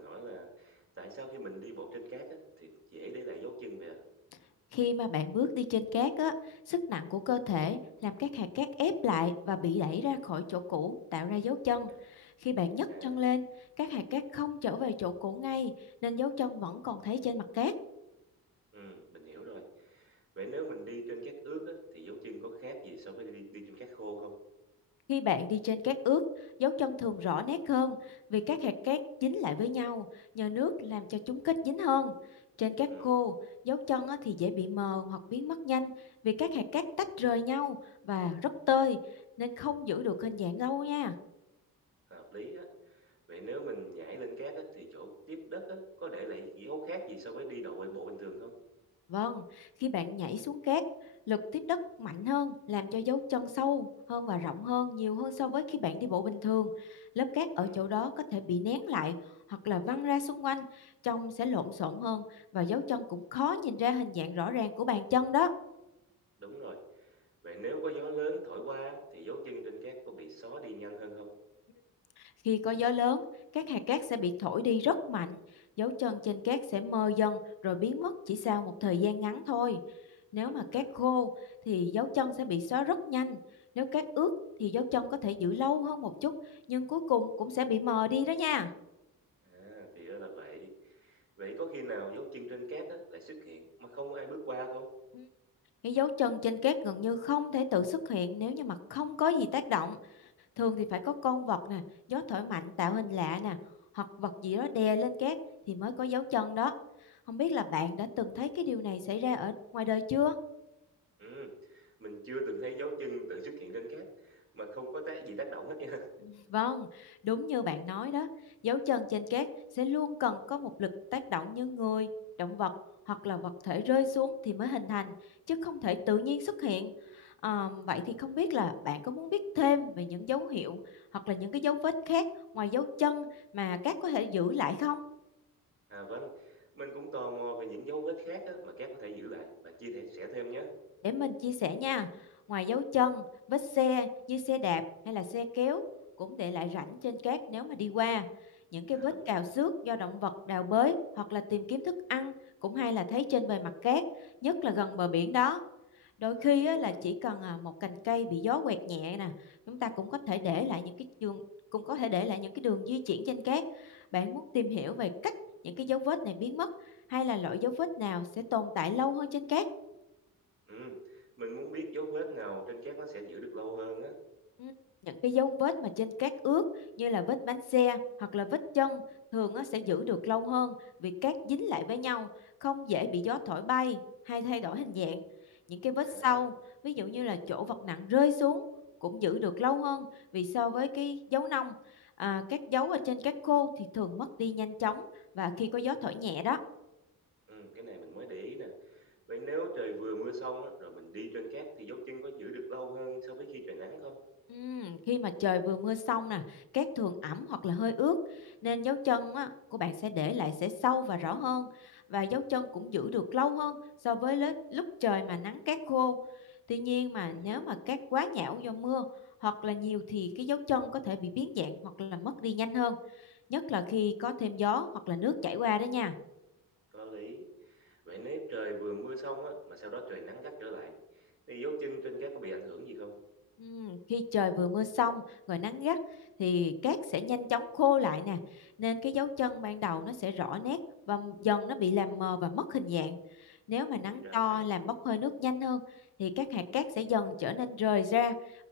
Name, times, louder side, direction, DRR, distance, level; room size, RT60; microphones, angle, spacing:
voice 1, 0.0-4.0 12.9-13.3 18.7-24.3 32.9-33.1 42.1-48.5 57.6-57.8 66.4-66.8 67.4-71.3 80.5-80.9 89.4-94.8 111.2-116.1 135.9-140.7 148.9-149.4 156.4-156.5 156.7-157.0 170.7-174.1 186.0-186.4 197.5-204.1 217.2-217.7 226.9-233.1 244.1-244.6, right 2 dB, 35° right, 0 dB, 3.9 m, -41 dB
voice 2, 4.7-6.3 6.7-13.5 13.8-15.7 16.0-17.7 25.1-26.2 26.6-30.1 30.3-32.1 32.6-33.3 33.6-35.9 36.2-36.8 37.2-37.8 38.0-39.0 39.4-41.1 49.1-50.8 51.3-51.4 51.7-59.1 59.5-62.2 62.5-65.5 72.4-73.2 73.5-75.4 75.8-79.8 80.3-81.3 81.7-83.4 83.8-84.3 84.6-86.3 86.7-88.7 95.8-100.0 100.6-101.8 102.1-103.6 103.9-105.3 105.7-106.7 107.3-110.3 116.5-118.3 118.6-119.5 119.7-122.1 122.4-122.7 123.1-125.1 125.5-130.8 131.3-132.2 132.5-133.3 133.5-135.0 141.0-142.1 142.5-145.8 146.2-148.3 148.7-152.3 152.6-154.0 154.4-155.6 156.2-159.3 159.7-160.9 161.2-161.4 161.7-165.3 165.6-166.7 167.1-169.6 174.6-174.7 175.0-176.6 177.0-179.0 179.3-180.7 181.0-182.3 182.6-184.0 184.3-185.2 185.7-186.5 186.8-188.6 189.0-190.1 190.3-191.7 192.2-195.1 195.3-196.6 204.5-208.2 208.4-213.8 214.0-216.2 216.7-219.0 219.4-223.0 223.5-226.1 233.6-235.2 235.5-236.0 236.4-240.8 241.1-243.2 243.5-245.8 246.2-248.3, left 8 dB, 80° left, 11 dB, 1.0 m, -31 dB
15.0 x 11.5 x 2.9 m, 0.95 s
cardioid pair, 65°, 37 cm